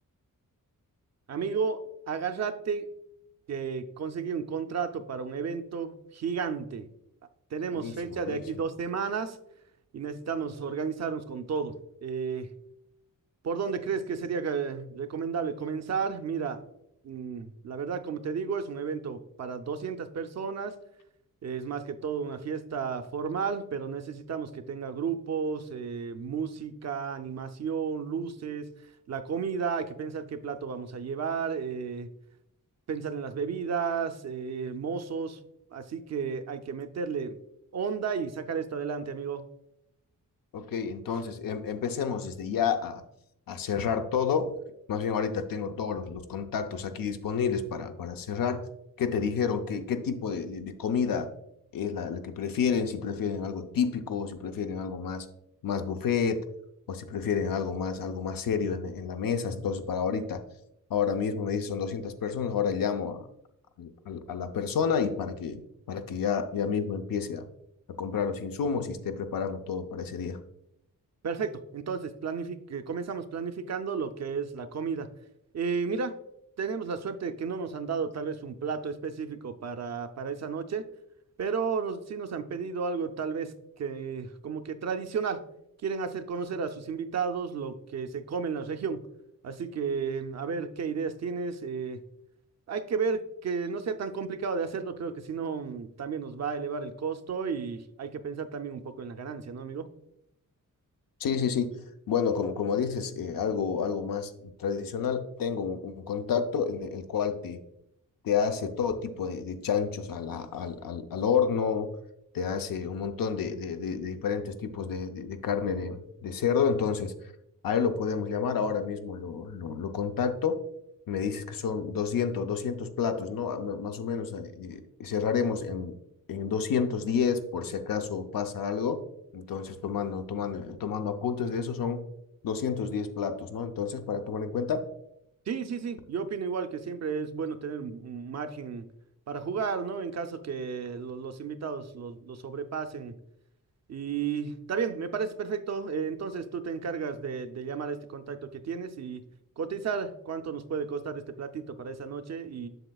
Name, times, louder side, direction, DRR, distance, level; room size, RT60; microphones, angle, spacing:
voice 1, 1.3-2.9 3.5-6.9 7.5-9.4 9.9-11.7 12.0-12.5 13.4-16.6 17.0-20.8 21.4-28.7 29.1-32.1 32.9-35.4 35.7-37.4 37.7-39.4 71.2-75.1 75.5-76.2 76.6-80.9 81.4-85.4 85.8-89.0 89.4-92.0 92.7-99.9 135.5-138.8 139.3-143.1 143.9-148.4 148.6-149.2 149.6-152.7, right 5 dB, 50° right, 9 dB, 0.5 m, -33 dB
voice 2, 7.7-8.4 40.5-43.0 43.5-44.5 44.9-48.7 49.0-51.3 51.7-55.3 55.6-56.4 56.9-60.4 60.9-63.3 63.8-67.4 68.0-70.4 101.2-101.7 102.1-107.6 108.2-111.9 112.3-117.1 117.6-120.6 121.1-126.0 126.3-129.0 129.3-132.0 132.4-134.9, left 6 dB, 75° left, 7 dB, 0.6 m, -30 dB
7.8 x 6.5 x 2.3 m, 0.81 s
wide cardioid pair, 160°, 34 cm